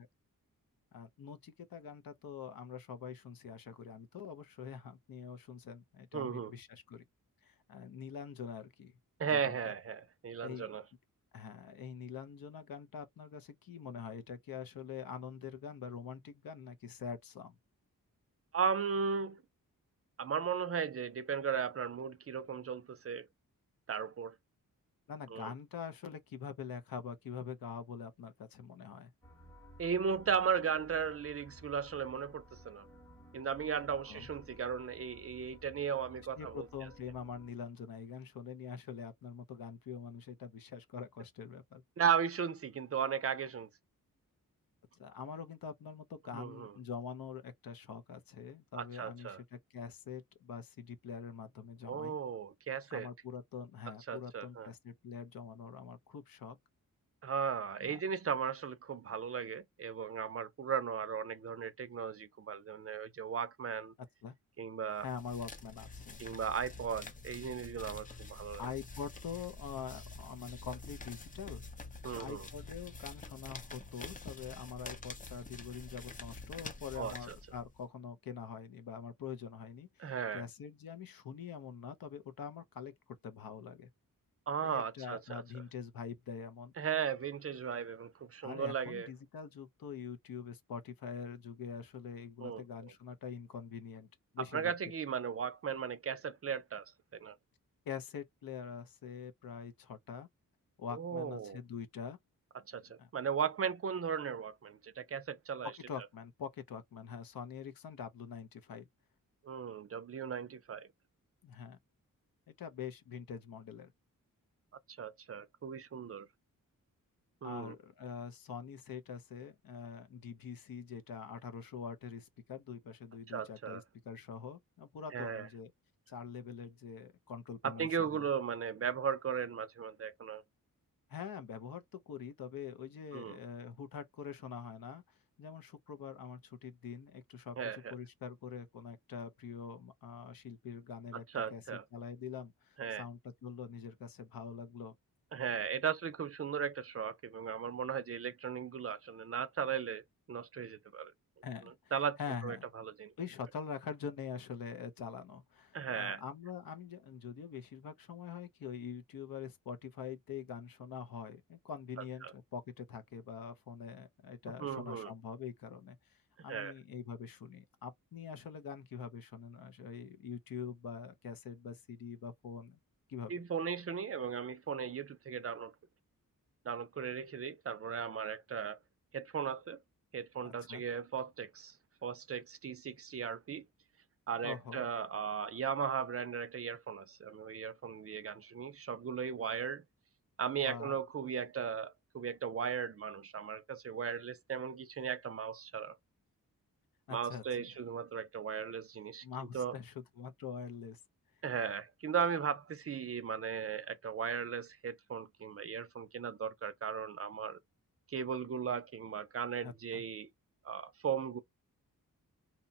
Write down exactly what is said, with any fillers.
আ 'নচিকেতা' গানটা তো আমরা সবাই শুনছি আশা করি। আমি তো অবশ্যই আপনিও শুনছেন। এটা হুম, আমি হুম। বিশ্বাস করি। আ নীলাঞ্জনা আরকি যে হ্যাঁ, গানটা। হ্যাঁ, হ্যাঁ। এই নীলাঞ্জনা। হ্যাঁ, এই 'নীলাঞ্জনা' গানটা আপনার কাছে কি মনে হয়? এটা কি আসলে আনন্দের গান বা রোমান্টিক গান নাকি স্যাড সং? আম আমার মনে হয় যে ডিপেন্ড করে আপনার মুড কিরকম চলতেছে তার উপর। না, না হুম। গানটা আসলে কিভাবে লেখা বা কিভাবে গাওয়া বলে আপনার কাছে মনে হয়? এই মুহূর্তে আমার গানটার লিরিক্স গুলো আসলে মনে পড়তেছে না। কিন্তু আমি গানটা অবশ্যই ও শুনছি। কারণ এই এই এইটা নিয়েও আমি সে কথা বলছি প্রথম আজকে। প্রেম আমার নীলাঞ্জনা এই গান শোনেনি আসলে আপনার মতো গানপ্রিয় মানুষ এটা বিশ্বাস করা কষ্টের ব্যাপার। না আমি শুনছি কিন্তু অনেক আগে শুনছি। আচ্ছা, আমারও কিন্তু আপনার মতো গান হুম, হুম। জমানোর একটা শখ আছে। তবে আচ্ছা, আমি আচ্ছা। সেটা ক্যাসেট বা সিডি প্লেয়ারের মাধ্যমে ও জমাই। আমার ক্যাসেট। পুরাতন হ্যাঁ, আচ্ছা, আচ্ছা। পুরাতন হ্যাঁ। ক্যাসেট প্লেয়ার জমানোর আমার খুব শখ। হ্যাঁ, এই আ জিনিসটা আমার আসলে খুব ভালো লাগে এবং আমার পুরানো আরো অনেক ধরনের টেকনোলজি খুব ভালো যেমন ওই যে ওয়াকম্যান আচ্ছা। কিংবা হ্যাঁ, আমার ওয়াকম্যান আছে। কিংবা আইপড এই জিনিসগুলো আমার খুব ভালো লাগে। আইপড তো আ আ মানে কমপ্লিট ডিজিটাল। হুম, হুম। আইপডেও গান শোনা হতো। তবে আমার আইপডটা দীর্ঘদিন যাবৎ নষ্ট। পরে ও আমার আচ্ছা, আচ্ছা। আর কখনো কেনা হয়নি বা আমার প্রয়োজন হয়নি। হ্যাঁ। ক্যাসেট যে আমি শুনি এমন না। তবে ওটা আমার কালেক্ট করতে ভালো লাগে। আ এই একটা আচ্ছা, আচ্ছা, আ আচ্ছা। ভিনটেজ ভাইব দেয় এমন। হ্যাঁ, ভিনটেজ ভাইব এবং খুব আর সুন্দর এখন লাগে। ডিজিটাল যুগ তো YouTube, Spotify এর যুগে আসলে হুম, এগুলাতে গান হুম। শোনাটা ইনকনভিনিয়েন্ট আপনার বেশিরভাগ কাছে কি ক্ষেত্রে। মানে ওয়াকম্যান মানে ক্যাসেট প্লেয়ারটা আছে, তাই না? ক্যাসেট প্লেয়ার আছে প্রায় ছয় টা, ওয়াকম্যান আছে ও! দুই টা। আচ্ছা, আচ্ছা। আ মানে ওয়াকম্যান কোন ধরনের ওয়াকম্যান? যেটা ক্যাসেট চালায় পকেট সেটা? ওয়াকম্যান, পকেট ওয়াকম্যান হ্যাঁ, Sony Ericsson W ninety five হুম, ডব্লিউ নাইনটি ফাইভ হ্যাঁ, এটা বেশ ভিনটেজ মডেলের। আচ্ছা, আচ্ছা। খুবই সুন্দর। হুম। আর আ Sony সেট আছে আ ডি ভি সি যেটা আঠারোশ ওয়াটের স্পিকার দুই পাশে দুই, আচ্ছা, দুই চার আচ্ছা। টা স্পিকার সহ আ পুরাতন হ্যাঁ। যে চার লেভেলের যে কন্ট্রোল আপনি প্যানেল কি ছিল। ওগুলো মানে ব্যবহার করেন মাঝে মধ্যে এখনো? হ্যাঁ, ব্যবহার তো করি। তবে ওই যে হুম। অ্যা হুটহাট করে শোনা হয় না। যেমন শুক্রবার আমার ছুটির দিন। একটু হ্যাঁ, সবকিছু হ্যাঁ। পরিষ্কার করে কোন একটা প্রিয় আ শিল্পীর গানের আচ্ছা, একটা আচ্ছা। ক্যাসেট চালায় দিলাম। হ্যাঁ। সাউন্ডটা চললো, নিজের কাছে ভালো লাগলো। হ্যাঁ, এটা আসলে খুব সুন্দর একটা শখ এবং আমার মনে হয় যে ইলেকট্রনিক গুলো আসলে না চালাইলে নষ্ট হয়ে যেতে পারে। হ্যাঁ, এজন্য চালাচ্ছেন হ্যাঁ, খুব হ্যাঁ। একটা ভালো জিনিস। ওই সচল রাখার জন্যই আসলে অ্যা চালানো। আ হ্যাঁ। আমরা আমি য যদিও বেশিরভাগ সময় হয় কি ওই YouTube আর Spotify তেই গান শোনা হয়। কনভিনিয়েন্ট আচ্ছা। পকেটে থাকে বা ফোনে এটা হুম, শোনা হুম। সম্ভব এই কারণে। আমি হ্যাঁ। এইভাবে শুনি। আপনি আসলে গান কিভাবে শোনেন? আস এই YouTube বা ক্যাসেট বা সিডি বা ফোন এই কিভাবে? ফোনেই শুনি এবং আমি ফোনে YouTube থেকে ডাউনলোড করি। ডাউনলোড করে রেখে দেই। তারপরে আমার একটা হেডফোন আছে। হেডফোনটা হচ্ছে আচ্ছা। গিয়ে Fostex, Fostex টি সিক্সটি আর পি আর ওহো! একটা আ Yamaha ব্র্যান্ডের একটা ইয়ারফোন আছে। আমি ওই ইয়ারফোন দিয়ে গান শুনি। সবগুলোই ওয়ায়ার্ড। আমি ওয়াও! এখনো খুবই একটা খুবই একটা ওয়ায়ার্ড মানুষ। আমার কাছে ওয়্যারলেস তেমন কিছু নেই একটা মাউস ছাড়া। আচ্ছা, মাউসটাই আচ্ছা। শুধুমাত্র একটা ওয়্যারলেস জিনিস। কিন্তু মাউসটা শুধুমাত্র ওয়্যারলেস। হ্যাঁ, কিন্তু আমি ভাবতেছি মানে একটা ওয়্যারলেস হেডফোন কিংবা ইয়ারফোন কেনার দরকার। কারণ আমার কেবল গুলা কিংবা কানের আচ্ছা। যেই আ ফোম গু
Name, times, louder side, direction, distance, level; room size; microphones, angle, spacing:
voice 1, 0.9-7.0 7.4-8.9 9.3-9.7 10.4-10.7 11.3-17.5 25.1-29.1 34.1-34.3 36.4-41.8 45.0-52.2 52.9-56.6 57.8-58.0 64.2-64.3 65.0-66.2 68.6-71.6 72.2-83.9 84.6-86.7 88.4-94.1 94.3-94.7 97.9-100.3 100.8-102.2 103.0-103.1 105.6-108.9 111.4-111.8 112.6-113.9 117.4-125.7 126.1-128.2 131.1-135.0 135.4-144.9 151.4-151.7 152.2-152.7 153.2-172.8 173.1-173.4 180.4-180.8 184.4-184.8 190.6-191.0 197.1-197.7 199.2-201.0 209.6-210.0, left 7 dB, 75° left, 0.6 m, -45 dB
voice 2, 6.1-6.5 9.2-10.8 18.5-19.4 20.2-23.3 23.9-24.3 25.3-25.5 29.8-32.9 33.3-36.9 42.0-43.7 46.3-46.7 48.7-49.4 51.8-53.1 54.1-54.7 57.2-63.9 64.6-65.0 66.2-68.7 72.0-72.5 77.0-77.1 80.0-80.4 84.5-85.4 86.8-89.1 92.4-92.6 94.4-97.4 100.9-101.6 102.5-105.7 109.4-110.9 115.0-116.3 117.4-117.7 123.3-123.8 125.1-125.5 127.6-130.4 133.1-133.4 137.6-137.9 141.1-141.8 142.8-143.0 145.3-150.0 150.3-151.1 151.6-152.2 152.4-153.1 155.7-156.2 162.2-162.3 164.6-165.1 166.5-166.7 173.3-175.7 176.7-178.8 179.1-179.8 180.1-181.7 182.0-183.6 184.3-189.8 190.4-196.0 197.1-199.2 199.5-199.8 201.4-207.6 208.1-210.3 210.6-211.4, right 7 dB, 45° right, 0.4 m, -36 dB
sound 1, 29.2-37.5, equal, 10° left, 0.9 m, -57 dB
sound 2, 65.0-77.8, left 3 dB, 25° left, 0.4 m, -48 dB
2.8 x 2.1 x 2.6 m
wide cardioid pair, 80°, 35 cm